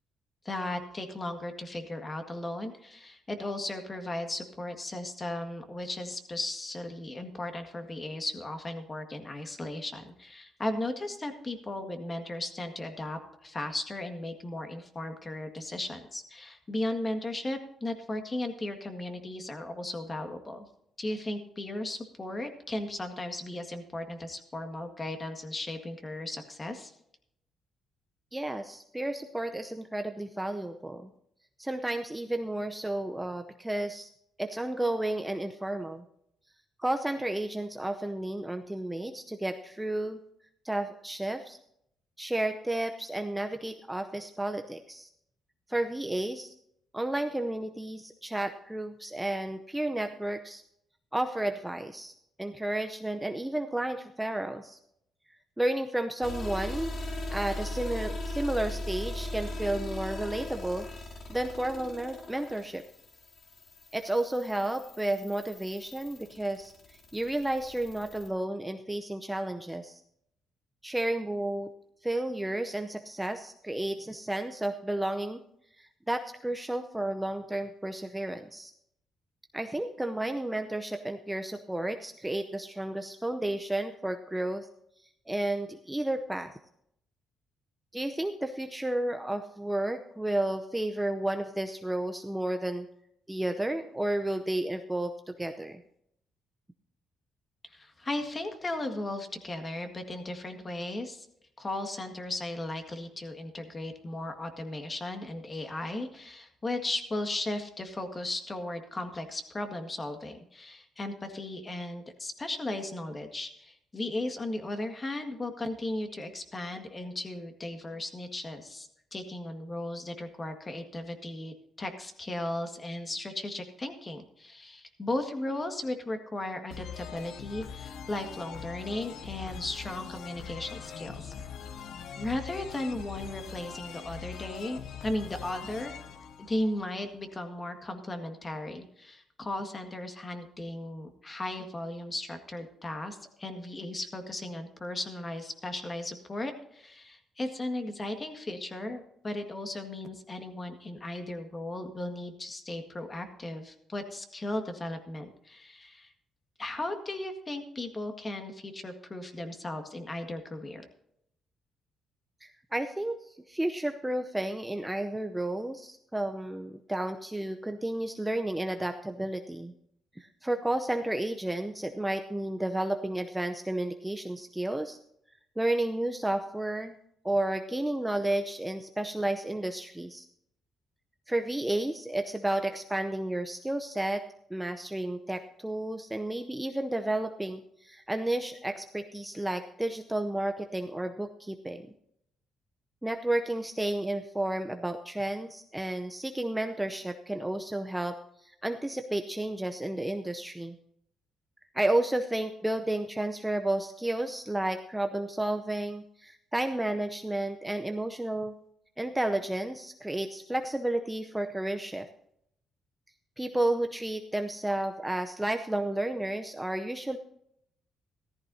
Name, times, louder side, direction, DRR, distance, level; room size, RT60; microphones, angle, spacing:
voice 1, 0.5-20.7 21.0-26.9 97.6-101.3 101.6-131.3 132.2-136.0 136.4-156.1 156.6-160.9, left 1 dB, 25° left, 6 dB, 1.8 m, -36 dB
voice 2, 28.3-31.1 31.6-34.1 34.4-36.0 36.8-40.2 40.6-41.6 42.2-45.1 45.7-46.5 46.9-50.6 51.1-52.1 52.4-54.8 55.6-56.9 57.3-60.9 61.3-62.8 63.9-70.0 70.8-71.7 72.0-75.4 75.8-78.7 79.5-84.7 85.3-86.6 87.9-92.9 93.3-95.8 162.4-169.7 170.2-175.0 175.6-176.9 177.2-180.2 181.3-184.2 184.5-191.9 193.0-198.2 198.4-200.8 201.7-208.5 209.0-212.1 213.4-217.2, right 1 dB, 10° right, 6 dB, 0.7 m, -32 dB
sound 1, 56.2-68.3, left 1 dB, 55° left, 3.8 m, -39 dB
sound 2, 126.7-137.3, left 7 dB, 75° left, 0.8 m, -42 dB
14.5 x 14.0 x 2.8 m, 0.72 s
cardioid pair, 90°, 0 cm